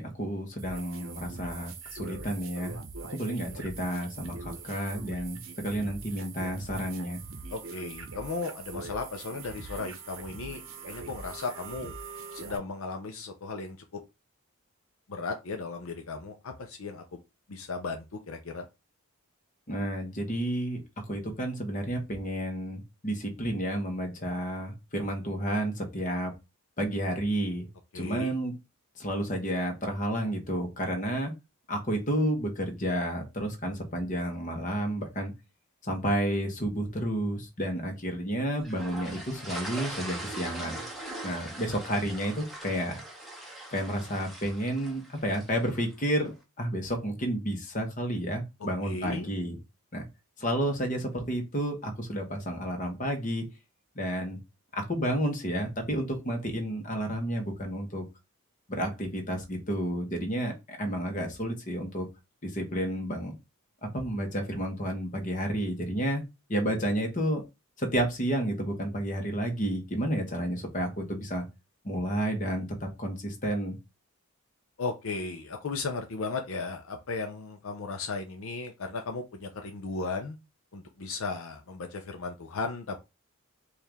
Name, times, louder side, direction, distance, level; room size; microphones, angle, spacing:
voice 1, 0.0-2.8 3.1-7.2 19.7-20.8 21.1-26.3 26.8-27.7 27.9-28.5 29.0-31.3 31.7-35.3 35.8-40.8 41.2-43.0 43.7-49.6 49.9-50.1 50.4-53.5 54.0-54.4 54.8-58.0 58.7-62.1 62.4-63.4 63.8-66.2 66.5-67.4 67.8-71.4 71.8-73.8, equal, 35° left, 1.0 m, -31 dB
sound 1, 0.6-12.6, right 4 dB, 60° right, 0.7 m, -43 dB
voice 2, 7.5-11.9 12.3-13.8 15.1-17.2 17.5-18.7 27.9-28.3 48.8-49.3 74.8-80.4 80.7-83.0, left 3 dB, 70° left, 0.5 m, -36 dB
sound 2, 38.6-45.9, right 1 dB, ahead, 0.8 m, -41 dB
4.5 x 2.4 x 3.4 m
head